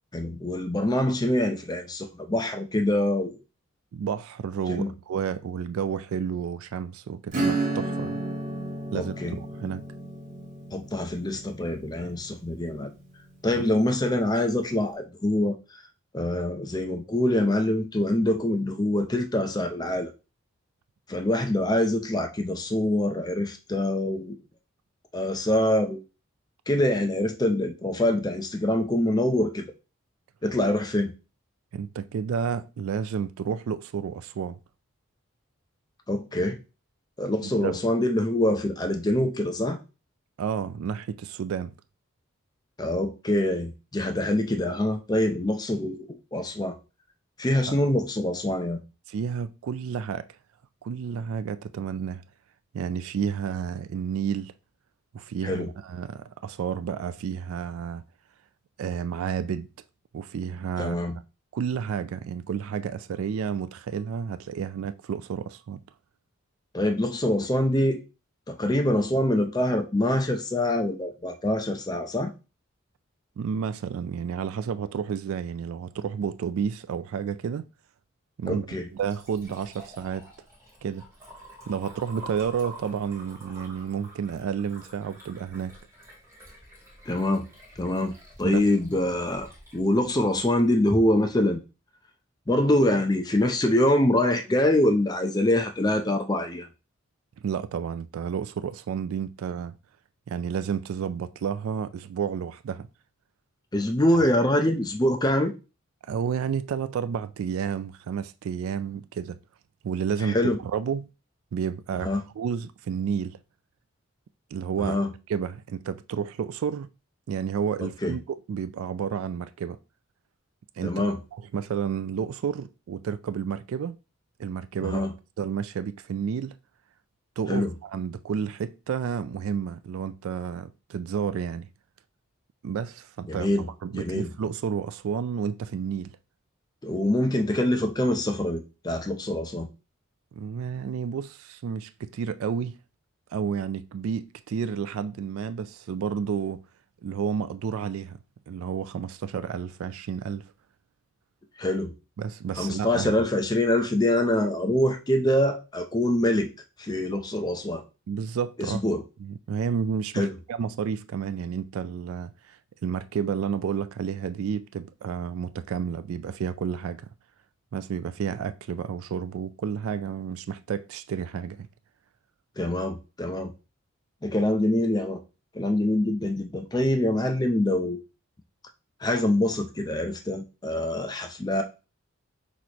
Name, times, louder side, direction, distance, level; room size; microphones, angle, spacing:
voice 1, 0.1-3.3 4.7-4.9 8.9-9.4 10.7-12.9 13.4-15.6 16.1-20.1 21.1-24.4 25.1-26.0 26.7-29.7 30.4-31.1 36.1-36.6 37.2-39.8 42.8-46.8 47.4-48.8 55.4-55.7 60.8-61.2 66.7-68.0 68.5-72.3 78.5-78.9 87.1-87.4 87.8-88.1 88.4-91.6 92.5-96.7 103.7-105.5 110.2-110.6 112.0-112.2 114.8-115.1 117.8-118.2 120.8-121.2 124.8-125.1 127.5-127.7 133.3-134.3 136.8-139.7 151.6-151.9 152.6-156.5 156.8-157.8 158.6-159.0 160.1-160.3 172.6-173.5 174.2-175.2 175.5-178.0 179.0-181.6, left 1 dB, 20° left, 0.5 m, -25 dB
voice 2, 3.9-8.2 8.9-9.8 13.5-13.6 31.7-34.6 37.4-37.8 40.4-41.7 49.1-50.2 50.8-52.2 52.7-54.5 55.1-58.0 58.8-59.7 60.1-61.0 61.5-65.8 73.4-77.6 78.4-80.3 80.8-81.0 81.7-85.7 88.4-88.7 97.4-99.7 100.3-102.9 104.2-104.3 106.1-109.4 109.8-111.1 111.5-113.4 114.5-116.9 117.3-119.8 120.8-121.2 121.5-124.0 124.4-125.1 125.4-126.5 127.4-131.7 132.6-133.5 133.8-136.1 140.3-142.7 143.3-146.6 147.0-148.2 148.5-150.4 152.2-153.1 158.1-158.8 159.2-167.1 167.7-171.7, right 7 dB, 80° right, 0.3 m, -31 dB
Acoustic guitar / Strum, 7.3-13.5, right 2 dB, 35° right, 1.3 m, -33 dB
Liquid, 78.8-90.8, right 1 dB, 15° right, 1.7 m, -48 dB
6.0 x 3.1 x 2.9 m
head